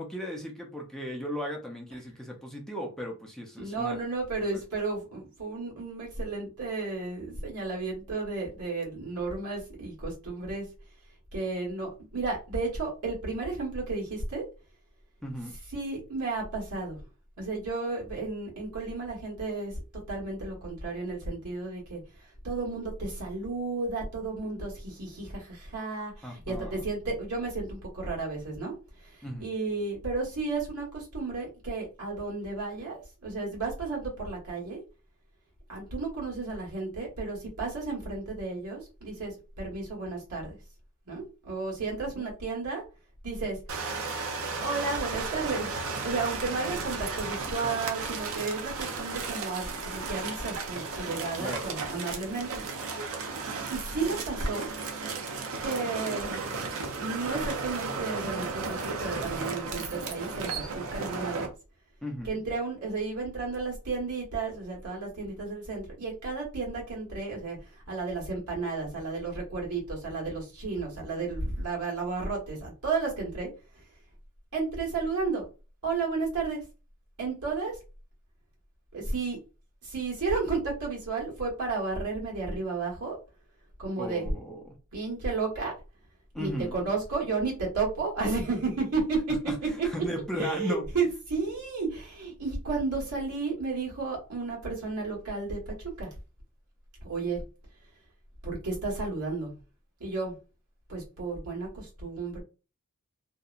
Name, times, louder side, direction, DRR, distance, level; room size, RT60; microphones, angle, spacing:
voice 1, 0.0-4.1 15.2-15.5 26.2-26.7 29.2-29.5 42.2-42.3 51.4-51.8 62.0-62.4 84.0-84.7 86.3-86.8 89.5-90.9, equal, ahead, 0 dB, 0.5 m, -36 dB
voice 2, 3.6-10.6 11.3-14.4 15.7-17.0 17.4-19.7 20.1-22.0 22.4-28.7 29.0-34.8 35.7-40.6 41.1-42.8 43.2-43.6 44.6-45.7 46.0-52.6 53.7-54.7 55.6-56.4 57.0-61.5 62.2-67.6 67.9-73.5 74.5-75.5 75.8-76.6 77.2-77.7 78.9-79.4 79.8-83.2 83.8-84.3 84.9-85.7 86.4-89.3 89.8-89.9 90.4-96.1 97.0-97.4 98.4-99.5 100.0-100.3 100.9-102.4, right 3 dB, 85° right, -2 dB, 1.2 m, -33 dB
sound 1, 43.7-61.5, right 4 dB, 65° right, 0.6 m, -34 dB
2.7 x 2.0 x 2.4 m, 0.33 s
head